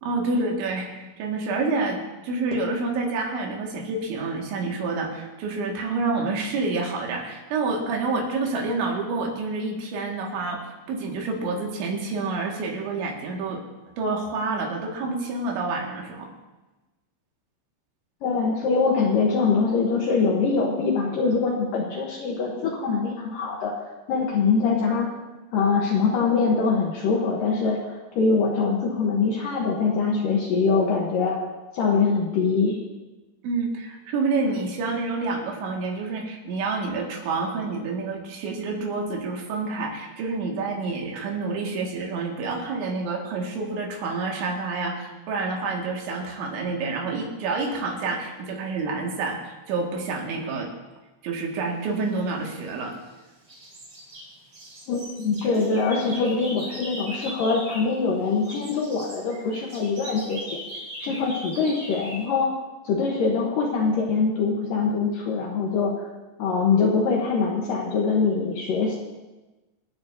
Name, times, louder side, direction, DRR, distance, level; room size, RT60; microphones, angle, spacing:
voice 1, 0.0-10.6 10.9-13.6 14.0-16.3 33.4-50.7 51.2-53.0, right 3 dB, 75° right, 0 dB, 4.2 m, -28 dB
voice 2, 18.2-23.7 24.1-25.1 25.5-31.4 31.7-32.8 54.9-60.6 61.0-62.5 62.8-65.9 66.4-69.0, left 4 dB, 75° left, -1 dB, 2.0 m, -23 dB
sound 1, 52.3-53.1 53.5-58.0 58.2-62.2, equal, 25° right, 4.3 m, -39 dB
27.5 x 10.0 x 2.7 m, 1.1 s
omnidirectional pair, 5.5 m